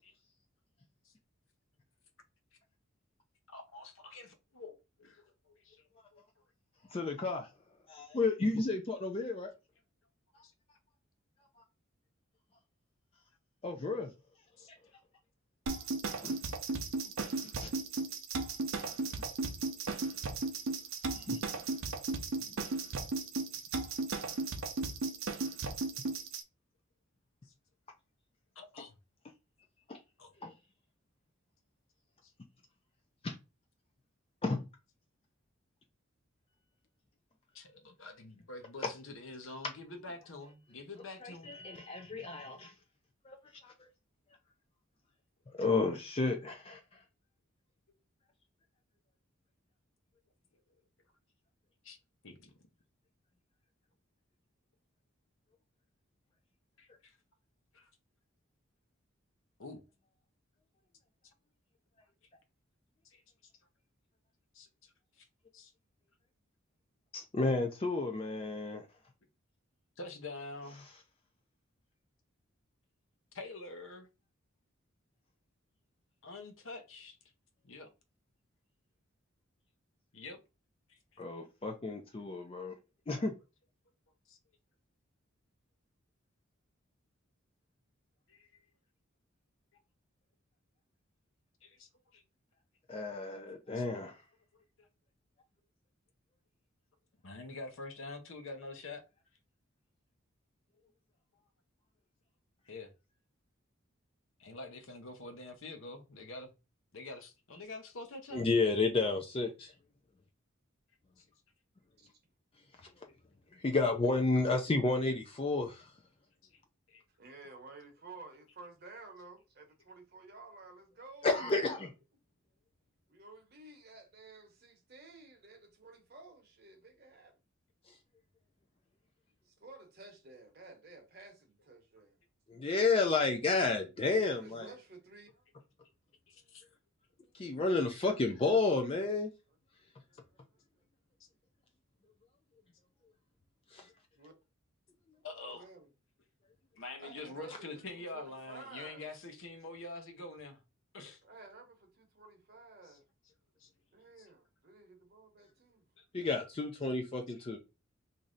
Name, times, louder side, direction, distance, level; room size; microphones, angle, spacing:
voice 1, 3.5-5.8 6.1-6.2 10.4-10.5 14.6-14.7 27.4-27.5 28.6-28.9 30.2-30.3 32.2-32.3 37.5-41.5 51.8-52.0 52.2-52.5 56.8-57.1 57.7-57.9 59.6-59.8 63.0-63.2 64.5-64.9 65.2-65.3 65.5-65.7 70.0-70.9 73.3-74.1 76.2-77.2 77.6-77.9 80.1-80.4 84.3-84.4 88.3-88.6 91.6-92.2 93.7-93.8 94.8-94.9 97.2-99.0 102.7-102.9 104.4-106.5 106.9-108.5 111.2-111.3 116.9-117.0 136.3-136.6 145.2-145.6 146.8-150.6 150.9-151.2 152.8-153.0 153.6-153.7 154.2-154.3 156.0-156.1, left 2 dB, 70° left, 0.8 m, -46 dB
voice 2, 6.9-7.5 7.9-9.5 13.6-14.1 14.7-14.8 16.2-16.3 17.6-17.7 21.1-21.4 29.9-30.0 30.4-30.5 33.2-33.4 34.4-34.6 41.2-42.7 43.2-43.4 43.6-43.9 45.5-47.0 67.1-68.9 81.2-82.8 83.1-83.3 92.9-94.2 108.3-109.7 112.8-113.1 113.5-115.9 121.2-121.9 127.9-128.0 132.5-134.7 137.3-139.3 143.7-143.9 156.1-157.6, left 3 dB, 25° left, 0.4 m, -32 dB
sound 1, 15.7-26.4, right 3 dB, 70° right, 0.6 m, -36 dB
voice 3, 117.2-121.7 123.1-127.4 129.5-132.2 134.2-135.4 136.4-136.5 139.8-140.6 144.2-144.3 145.5-145.9 147.0-149.1 151.2-153.0 153.9-155.8, right 3 dB, 45° right, 0.9 m, -53 dB
3.1 x 2.6 x 3.7 m
head